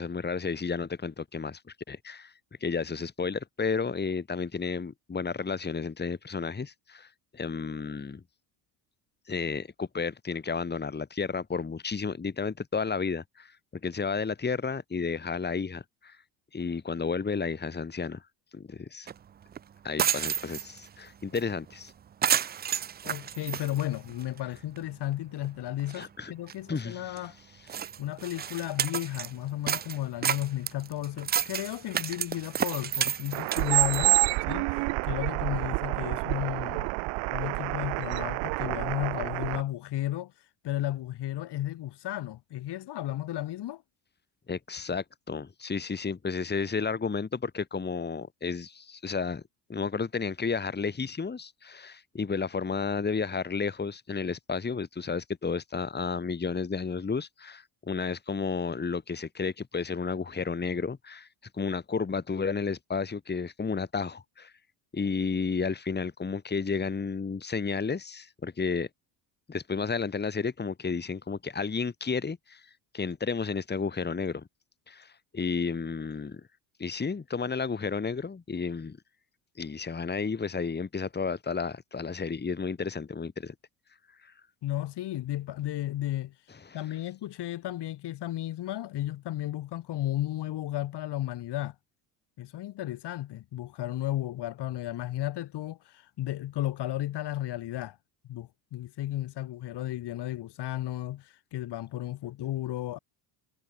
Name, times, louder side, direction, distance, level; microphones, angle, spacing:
voice 1, 0.0-1.6 1.9-2.3 2.6-8.2 9.3-13.6 13.8-16.2 16.5-18.2 18.5-19.1 19.8-21.9 26.0-26.3 26.7-27.2 27.7-27.8 44.5-49.4 49.7-61.3 61.5-64.5 64.9-68.9 69.5-74.5 74.9-76.4 76.8-79.0 79.6-83.5 84.2-84.3 86.7-86.8, left 5 dB, 20° left, 2.4 m, -32 dB
sound 1, 19.1-19.2 19.5-19.6 19.9-20.9 21.4-21.5 21.7-21.9 22.2-24.4 24.8-24.9 25.4-25.5 25.8-26.0 26.5-26.6 27.2-27.3 27.7-29.3 29.7-34.0, right 8 dB, 20° right, 0.4 m, -31 dB
voice 2, 23.0-27.4 28.0-34.2 34.5-36.9 37.3-40.3 40.6-43.8 84.6-86.3 86.7-91.7 92.4-98.0 98.3-103.0, left 14 dB, 55° left, 2.6 m, -34 dB
sound 2, 33.3-39.6, right 26 dB, 65° right, 1.0 m, -28 dB
supercardioid pair, 80°, 48 cm